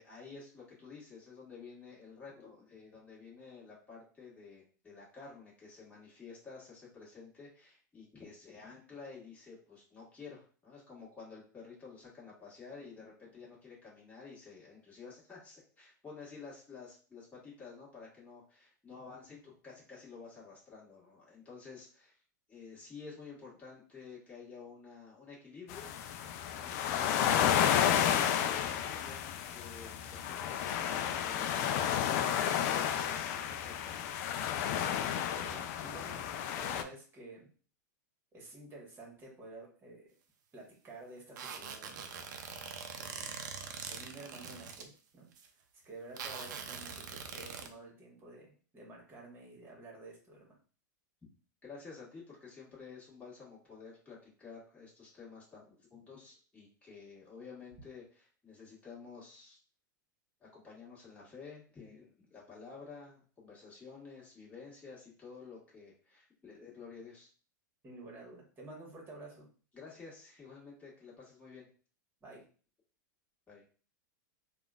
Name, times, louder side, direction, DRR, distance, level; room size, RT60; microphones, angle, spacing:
voice 1, 0.0-22.2 22.5-25.9 26.6-34.1 51.6-59.6 60.4-67.3 69.7-71.7 73.5-73.6, left 5 dB, 15° left, -6 dB, 1.5 m, -51 dB
sound 1, 25.7-36.8, left 9 dB, 50° left, 0.4 m, -31 dB
voice 2, 34.7-36.2 36.6-37.5 38.3-40.1 40.5-42.2 42.9-43.4 43.9-45.3 45.7-50.6 67.8-69.5 72.2-72.4, right 2 dB, 20° right, -1 dB, 1.4 m, -51 dB
sound 2, 41.4-44.8 45.3-45.5 46.1-47.7, right 6 dB, 70° right, 0.6 m, -43 dB
3.5 x 2.3 x 2.4 m, 0.40 s
hypercardioid pair, 110°, 10 cm